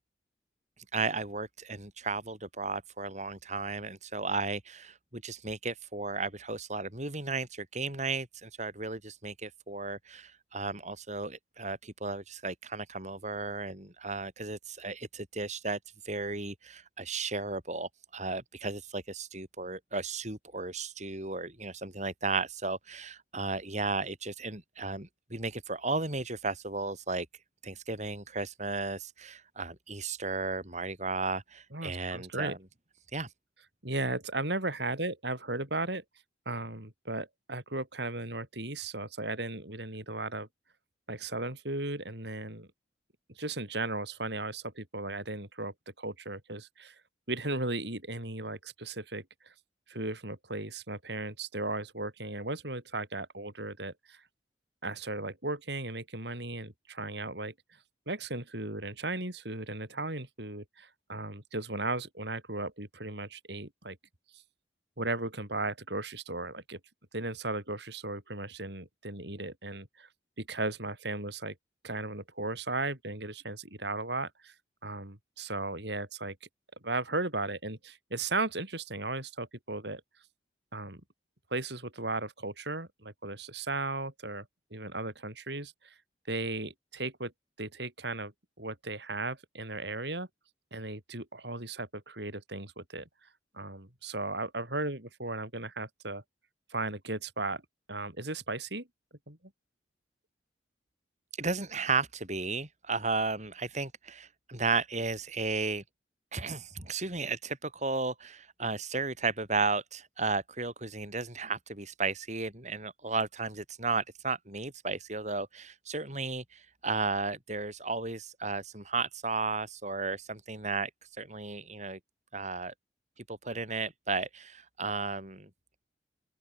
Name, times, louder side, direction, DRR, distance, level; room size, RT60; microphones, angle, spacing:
voice 1, 0.9-15.8 16.0-27.3 27.6-32.6 33.1-33.3 101.4-105.8 106.3-120.9 121.2-122.0 122.3-122.7 123.3-125.5, right 3 dB, 40° right, 6.6 m, -34 dB
voice 2, 31.7-32.6 33.8-36.0 36.5-40.5 41.1-42.7 43.4-47.0 47.3-49.5 49.9-54.2 54.8-57.5 58.1-64.0 65.0-66.8 67.1-70.1 70.4-71.5 71.8-74.5 74.8-76.4 76.8-80.0 80.7-81.0 81.5-84.5 84.7-85.9 86.3-87.3 87.6-88.3 88.6-90.3 90.7-93.1 93.5-96.2 96.7-97.6 97.9-98.9 99.3-99.4, right 2 dB, 65° right, 5.9 m, -36 dB
open air
head